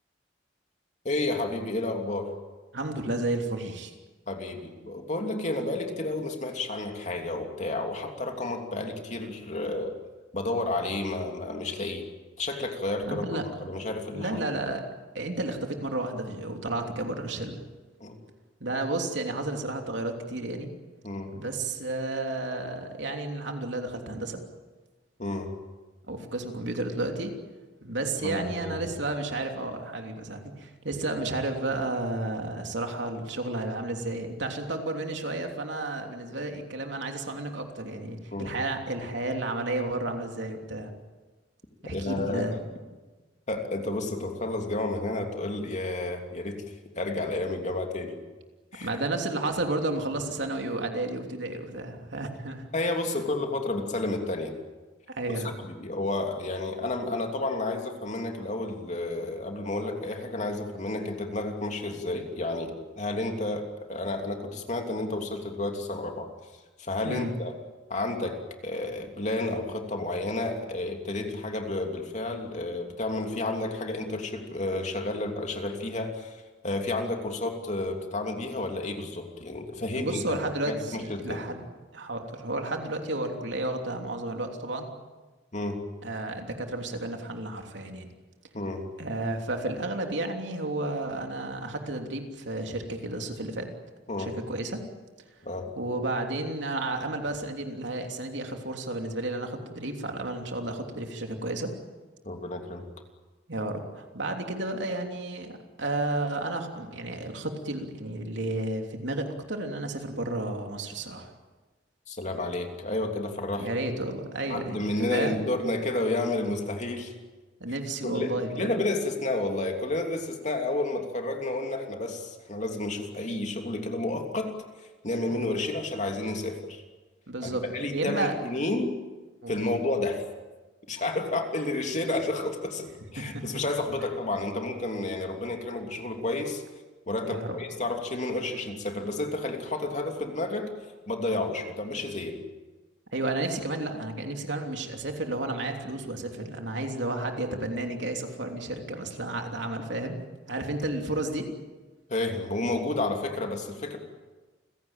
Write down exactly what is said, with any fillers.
ايه يا حبيبي، ايه الاخبار؟ الحمد لله زي الفل. حبيبي، بقول لك إيه، انا بقالي كتير قوي ما سمعتش عنك حاجه وبتاع، وحتى رقمك بقالي كتير آه، بدور عليه ما ما- مش لاقيه. شكلك غيرت لا رقمك ولا لا مش عارف إيه اللي لا لا حصل. لا انت اللي اختفيت مره واحده وطلعت كده بره الشله. ده بص يعني حصل صراحه تغيرات كتير يعني. امم. بس آه يعني الحمد لله دخلت هندسه امم. او في قسم كمبيوتر دلوقتي. بس الحمد يعني انا لله. لسه بقى مش عارف اه حبيبي ساعتي. لسه مش عارف بقى الصراحه الشغل هيبقى عامل ازاي، انت عشان انت اكبر مني شويه، فانا بالنسبه لي الكلام انا عايز اسمع منك اكتر يعني امم. الحياه الحياه العمليه بره عامله ازاي وبتاع. احكي لي كده. يا انت بص، تتخلص جامعه من هنا تقول يا يا ريت ارجع لايام الجامعه تاني. ما ده نفس اللي حصل برضه لما خلصت ثانوي واعدادي وابتدائي وبتاع. هي بص، كل فتره بتسلم التانيه. بص يا ايوه. حبيبي، هو يعني انا انا طبعا عايز افهم منك الاول، آه، قبل ما اقول لك اي حاجه انا عايز افهم منك انت دماغك ماشيه ازاي. يعني هل انت، انا انا كنت سمعت ان انت وصلت دلوقتي سنه رابعه، فهل انت امم عندك آه، بلان او خطه معينه، آه، ابتديت في حاجه ب- بالفعل، آه، بتعمل في عندك حاجه انترشيب شغال شغال فيها، آه، في عندك كورسات آه، بتتعامل بيها، ولا ايه بالظبط؟ يعني فهمني بص هو لحد انت حياتك ماشيه دلوقتي ازاي. لحد حاضر، هو لحد دلوقتي هو الكلية واخدة معظم الوقت طبعا. امم. آه الدكاترة مش سايبيننا في حالنا حرفيا يعني. امم. آه ففي الأغلب يعني هو أنا أخدت تدريب في شركة كده الصيف اللي فات، شركة امم. كويسة. اه. وبعدين على أمل بقى السنة دي السنة دي آخر فرصة بالنسبة لي إن أنا آخد تدريب، فعلى أمل إن شاء الله آخد تدريب في شركة كويسة. ربنا يكرمك. يا رب. بعد كده بقى يعني آه انا خ- يعني خطتي ال- يعني اللي في دماغي اكتر ان انا اسافر بره مصر الصراحه. السلام عليك، ايوه كده يا فرحنا. ريت والله، ايوه حد يعني مننا فاهم. ينطرنا كده ويعمل المستحيل. نفسي كل والله كلنا بجد. بلا استثناء، والله كلنا بلا استثناء، اول ما اتخرجنا قلنا احنا بس احنا لازم نشوف اي شغل كده مؤقت نعمل منه قرشين عشان عايزين نسافر. انا بالظبط بقالي يا ثمان اما. سنين في قول. الموضوع ده. مش عارف اعمل لي قرشين عشان خاطر أسافر. بس مش عايز احبطك طبعا، انت ممكن يعني ربنا يكرمك بشغل كويس، مرتب يا رب. كويس، تعرف تشيل منه قرش عشان تسافر. بس انت خليك حاطط هدف في دماغك، ما تضيعوش، ما تعملش زينا. ايوه انا نفسي كمان، لا انا كان نفسي كمان مش اسافر لو انا معايا فلوس واسافر، لا انا عايز لو حد يتبناني كده يسفرني شركه مثلا عقد عمل، فاهم؟ عارف انت الفرص دي. فاهم، هو موجود على فكرة، بس الفكرة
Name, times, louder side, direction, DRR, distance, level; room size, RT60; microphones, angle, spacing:
voice 1, 1.0-2.3 4.3-9.9 10.3-12.0 12.4-13.2 13.6-14.4 18.0-18.1 21.0-21.3 25.2-25.5 28.2-28.8 38.3-38.5 41.8-42.5 43.5-46.6 47.0-48.2 48.7-48.9 52.7-54.5 55.3-66.3 66.8-67.5 67.9-68.4 68.6-80.4 80.7-81.4 85.5-85.8 88.5-88.8 94.1-94.3 95.4-95.7 102.2-102.8 112.1-113.7 114.5-117.1 118.0-118.3 118.6-124.5 124.8-126.8 127.7-129.0 129.5-130.2 130.9-136.6 137.1-140.7 141.1-142.4 152.1-154.0, left 2 dB, 40° left, 4 dB, 3.1 m, -31 dB
voice 2, 2.7-3.9 13.1-13.7 14.1-14.8 15.1-17.6 18.6-20.7 21.3-24.4 26.1-27.3 27.8-40.9 41.8-42.6 48.8-52.7 55.1-55.6 67.0-67.3 79.9-81.7 81.9-84.9 86.0-88.1 89.0-93.7 94.2-94.8 95.7-101.7 103.5-111.3 113.6-115.4 117.6-118.7 125.3-125.6 127.3-127.6 127.9-128.4 129.4-129.6 133.2-133.6 137.2-137.6 143.1-150.2 150.5-151.5, right 2 dB, 75° right, 4 dB, 3.1 m, -32 dB
29.0 x 16.5 x 9.0 m, 1.2 s
head